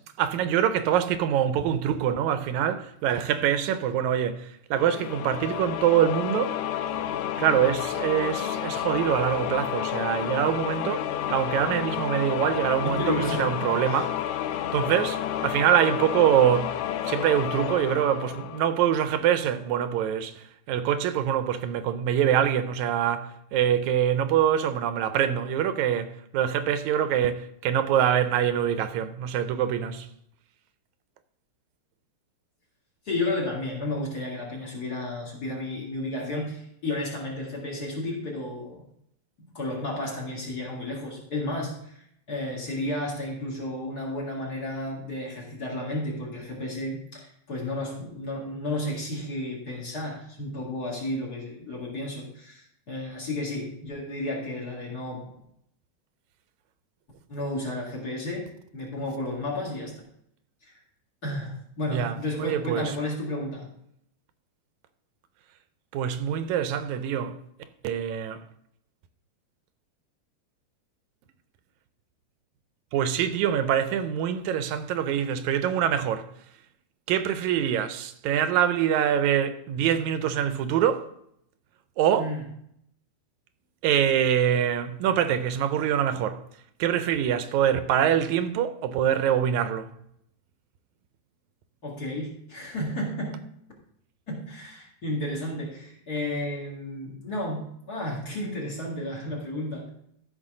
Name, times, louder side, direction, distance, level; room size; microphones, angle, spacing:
voice 1, 0.2-6.6 7.4-14.2 14.7-30.1 61.9-62.9 65.9-67.4 67.8-68.4 72.9-76.3 77.1-81.1 82.0-82.3 83.8-86.4 86.8-89.9, right 9 dB, 85° right, 2.0 m, -25 dB
sound 1, 4.8-19.4, left 11 dB, 80° left, 1.8 m, -30 dB
voice 2, 12.8-14.1 33.1-38.8 39.5-55.2 57.3-60.0 60.6-60.7 61.2-63.7 82.2-82.4 91.8-93.4 94.3-99.9, left 1 dB, 35° left, 2.4 m, -32 dB
13.5 x 5.7 x 3.7 m
omnidirectional pair, 3.3 m